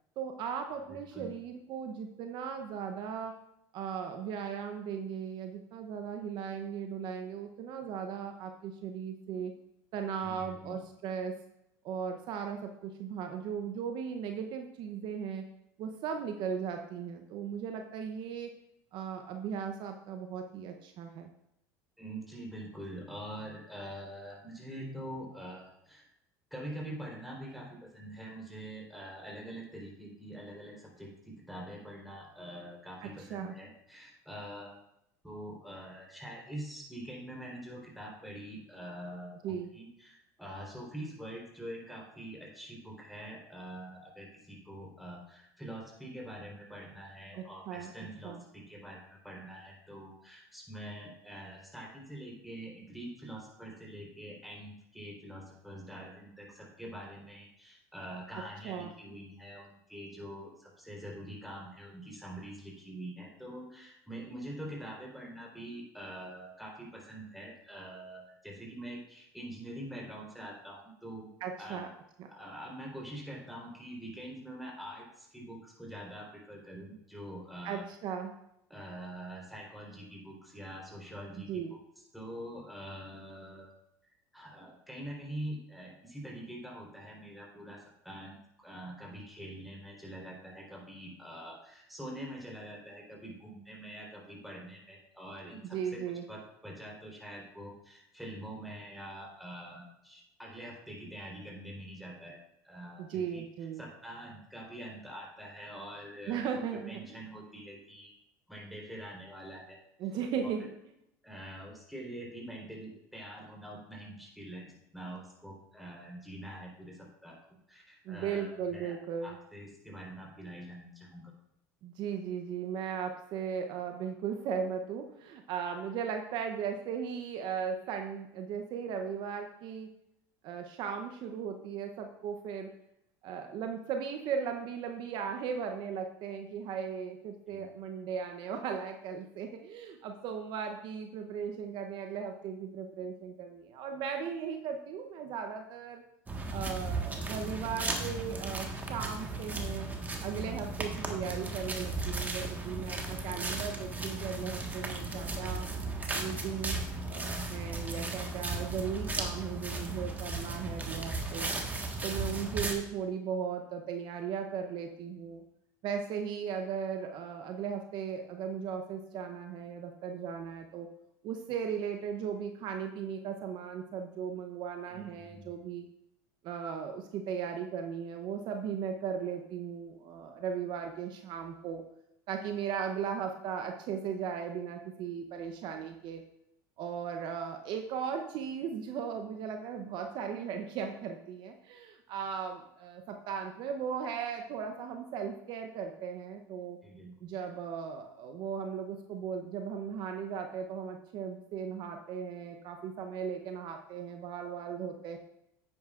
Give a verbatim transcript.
तो आप अपने बिल्कुल। शरीर को जितना ज़्यादा अ, व्यायाम देंगे या जितना ज़्यादा हिलाएँगे-डुलाएँगे, उतना ज़्यादा आपके शरीर से हुँ, तनाव और हुँ। स्ट्रेस और सारा सब कुछ भा जो जो भी नेगेटिव चीज़ें हैं, वो सब निकल जाती हैं। तो मुझे लगता है ये अ, अभ्यास आपका बहुत ही अच्छा है। उम, जी, बिल्कुल और अ, मुझे तो अ, कभी-कभी पढ़ना भी काफ़ी पसंद है। मुझे अ, अलग-अलग तरीके की, अलग-अलग सब्जेक्ट की किताबें पढ़ना अ, काफ़ी अच्छा, पसंद है। अ, तो अ, शायद इस वीकेंड में मैंने जो किताब पढ़ी अ, वो जी, थी अ, सोफ़ीज़ वर्ल्ड जो एक काफ़ी अच्छी बुक है अ, अगर किसी को अ, फ़िलॉसफ़ी के बारे में पढ़ना है और अच्छा, वेस्टर्न अच्छा, फ़िलॉसफ़ी के बारे में पढ़ना है तो उसमें अ, स्टार्टिंग से लेके ग्रीक फिलोसोफर से लेके एंड के फिलोसोफर्स डार्विन तक सबके बारे में अ, कहानियाँ अच्छा, लिखी हुई हैं, उनके जो सबसे ज़रूरी काम है, उनकी समरीज़ लिखी हुई हैं। तो मैं मुझे तो किताबें पढ़ना भी अ, काफ़ी पसंद है। अ, जैसे कि मैं एक इंजीनियरिंग बैकग्राउंड से आता हूँ, तो अ अच्छा, अच्छा, अ, अब मैं कोशिश करता हूँ कि वीकेंड्स में मैं आर्ट्स की बुक्स को ज़्यादा प्रेफ़र करूँ, जो अ अच्छा, अ, साइकोलॉजी की बुक्स या सोशियोलॉजी की जी, बुक्स तो अ, हाँ, कहीं न कहीं अ, इसी तरीके का होता है मेरा पूरा सप्तांत अ, कभी खेलने में चला जाता है, कभी अ, सोने में चला जाता है, कभी घूमने में या कभी पढ़ने में और इन सब जी, से जी। कुछ वक़्त बचा तो शायद वो फ़िल्मों में या अ, श अगले हफ्ते की तैयारी करने में ही जाता है। अ, जी, क्योंकि जी। सप्ताह अंत का भी अंत आता है और वो जो टेंशन होती है कि मंडे फिर आने वाला है और जी, अ, उसके लिए भी मेंटली तैयार होना उतना ही मुश्किल है जितना उसको अ, जीना है पूरे सप्ताह को। अ, बिल्कुल, मैं बिल्कुल। आपसे इसके बारे में आपकी राय जानना चाहूँगा। जी, जी, जी, मैं आपसे अ, बिल्कुल सहमत हूँ। अ, मुझे लगता है जैसे ही अ, सन जैसे ही रविवार की अ, शाम शुरू होती है, सबको फिर अ, लम सभी फिर लंबी-लंबी आहें भरने लगते हैं कि हाय! फिर से जी, मंडे आने वाला है कल से। अब सोमवार की प्रिपरेशन करनी है, अगले हफ्ते की प्रिपरेशन करनी है और मैं भी यही करती हूँ। मैं ज़्यादातर अ, रविवार के अ, शाम से मैं अगले हफ्ते की तैयारी करने लगती हूँ। जैसे कि मैं अपना कैलेंडर देखती हूँ कि अगले हफ्ते में क्या-क्या मीटिंग्स अ, हैं या क्या-क्या ज़रूरी काम है जो मुझे करना है अगले हफ्ते। तो मैं उनके लिए थोड़ी बहुत तैयारियाँ कर लेती हूँ। वैसे ही अगर अ, अगले हफ्ते अगर मुझे ऑफ़िस जाना है या दफ़्तर जाना है तो उससे रिलेटेड जो भी खाने-पीने का सामान सब जो मँगवाना है, हुँ, जो भी अ, उसकी तैयारी करनी है, वो सब भी मैं कर लेती हूँ अ, रविवार के शाम को, ताकि मेरा अगला हफ्ता अच्छे से जाए बिना किसी परेशानी के। और अ, एक और चीज़ जो मुझे लगता है बहुत सारी लड़कियाँ करती हैं अम, अ, सप्ताहांत में, वो है थोड़ा-सा हम सेल्फ केयर करते हैं। तो जी, बिल्कुल। जब अ, वो हम लोग उसको बोल जब हम नहाने जाते हैं, तो हम अच्छे से नहाते हैं, काफ़ी समय लेके नहाते हैं, बाल-वाल धोते हैं।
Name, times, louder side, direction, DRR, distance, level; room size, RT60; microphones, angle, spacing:
voice 1, 0.2-3.4 3.7-9.5 9.9-11.4 11.8-15.5 15.8-18.5 18.9-21.3 33.0-33.5 39.4-39.7 47.3-47.9 48.2-48.4 58.6-58.9 71.4-71.9 77.6-78.3 81.5-81.7 95.6-96.2 103.0-103.8 106.3-107.2 110.0-110.7 118.0-119.4 121.8-129.9 130.4-132.7 133.2-146.0 146.5-149.9 150.2-155.7 156.1-156.8 157.1-161.5 162.0-165.4 165.8-170.9 171.2-175.9 176.4-181.8 182.3-186.2 186.8-196.8 197.2-205.2, right 7 dB, 60° right, 5 dB, 0.8 m, -37 dB
voice 2, 0.9-1.3 10.2-10.8 22.0-26.1 26.5-34.8 35.2-71.3 71.6-71.9 72.3-77.8 78.7-81.8 82.1-83.7 84.3-102.4 102.6-103.4 103.8-108.1 108.5-109.8 110.4-110.5 111.2-117.4 117.7-121.3 137.5-137.7 154.8-155.3 174.9-175.5 196.8-197.1, right 1 dB, ahead, -3 dB, 3.7 m, -45 dB
sound 1, 146.3-162.7, right 2 dB, 20° right, 1.5 m, -36 dB
10.0 x 8.9 x 2.5 m, 0.81 s
supercardioid pair, 90°, 9 cm